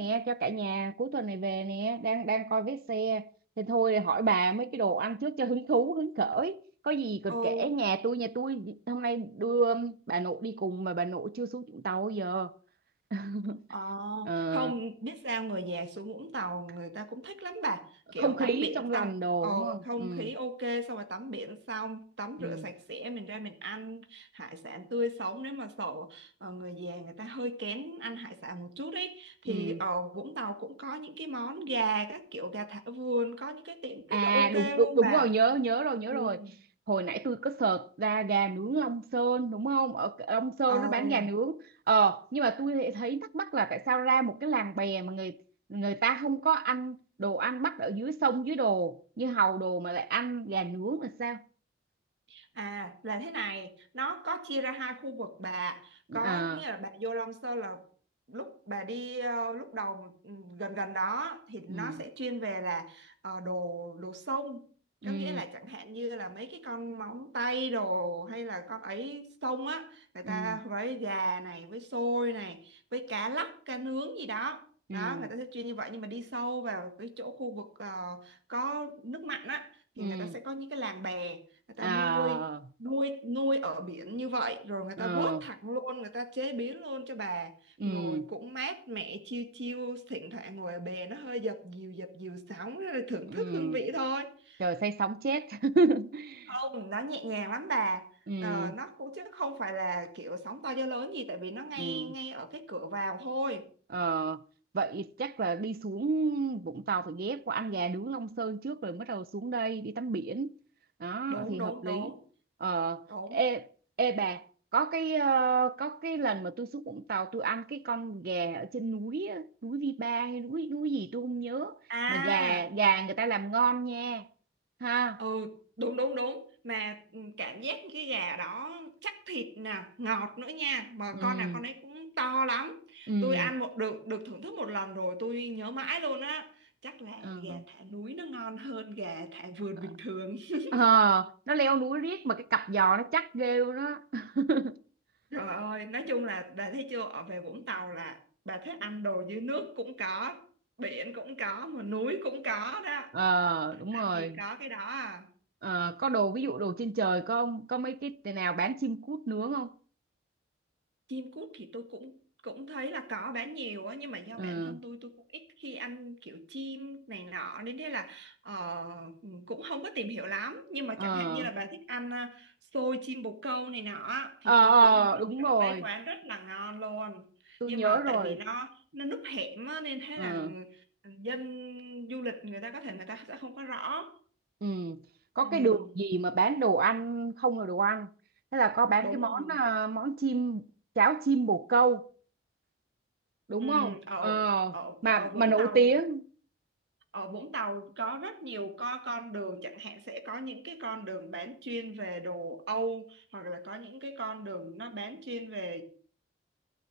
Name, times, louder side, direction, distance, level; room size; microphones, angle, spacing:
voice 1, 0.0-3.3 3.6-6.6 6.8-12.5 13.1-13.6 14.3-14.7 18.2-20.3 22.4-22.7 29.5-29.8 34.1-36.4 36.9-41.6 41.9-45.3 45.7-51.4 56.1-56.6 61.7-62.0 65.0-65.4 70.2-70.6 74.9-75.3 80.0-80.3 81.8-82.6 85.0-85.4 87.8-88.3 93.3-93.8 94.6-96.5 98.3-98.7 101.8-102.1 103.9-104.4 104.7-110.5 111.0-112.1 112.6-113.1 113.3-113.6 114.0-114.5 114.7-121.8 122.1-124.3 124.8-125.2 131.1-131.6 133.1-133.5 137.2-137.6 140.7-144.8 153.1-154.4 155.6-159.7 164.4-164.8 171.0-171.5 174.5-175.8 177.6-178.4 180.2-180.5 184.6-185.0 185.4-188.1 188.5-190.6 191.0-192.1 193.5-194.7 195.0-196.2, right 5 dB, 55° right, 0.5 m, -29 dB
voice 2, 7.3-7.7 13.7-19.1 19.4-35.2 36.1-36.5 40.7-41.3 52.3-57.8 58.3-64.7 65.0-74.6 74.9-81.4 81.8-82.5 82.8-87.5 87.8-94.6 96.5-98.1 98.4-103.7 111.3-112.2 113.1-113.4 121.9-122.6 125.2-140.8 145.3-148.2 148.4-150.4 150.8-153.1 153.9-155.3 161.1-162.1 162.4-174.7 175.6-180.7 181.0-184.1 185.4-185.9 189.0-189.6 193.6-194.4 194.7-195.8 197.1-205.8, right 2 dB, 75° right, 1.7 m, -36 dB
12.5 x 9.5 x 6.3 m
head